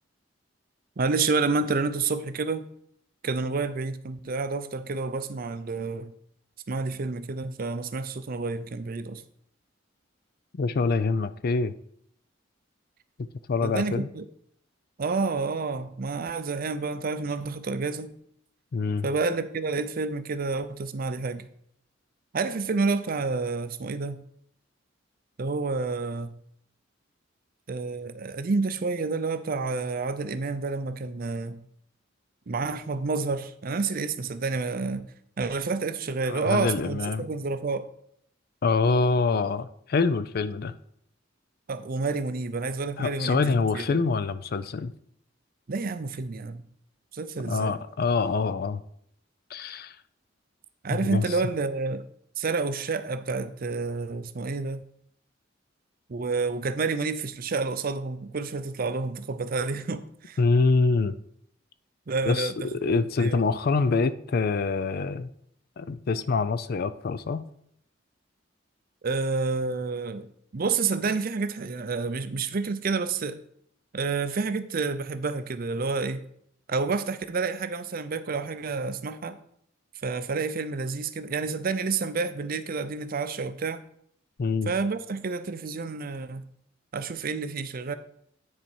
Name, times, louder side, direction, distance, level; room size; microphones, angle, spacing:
voice 1, 1.0-2.6 3.2-6.1 6.7-9.2 13.6-14.2 15.0-18.1 19.0-21.5 22.3-24.2 25.4-26.4 27.7-31.6 32.5-35.1 35.4-37.9 41.7-44.0 45.7-46.6 47.1-47.8 50.8-52.1 52.4-54.8 56.1-60.4 62.1-62.7 63.2-63.4 69.0-70.3 70.5-73.4 73.9-76.3 76.7-79.4 80.0-83.8 84.7-86.5 86.9-87.9, right 4 dB, 50° right, 0.5 m, -29 dB
voice 2, 10.5-11.7 13.5-14.1 18.7-19.1 36.3-37.3 38.6-40.7 43.0-44.9 47.4-48.8 49.5-49.9 50.9-51.3 60.4-61.2 62.3-65.3 65.8-67.5 84.4-84.7, left 4 dB, 50° left, 0.4 m, -25 dB
9.6 x 4.3 x 4.5 m
head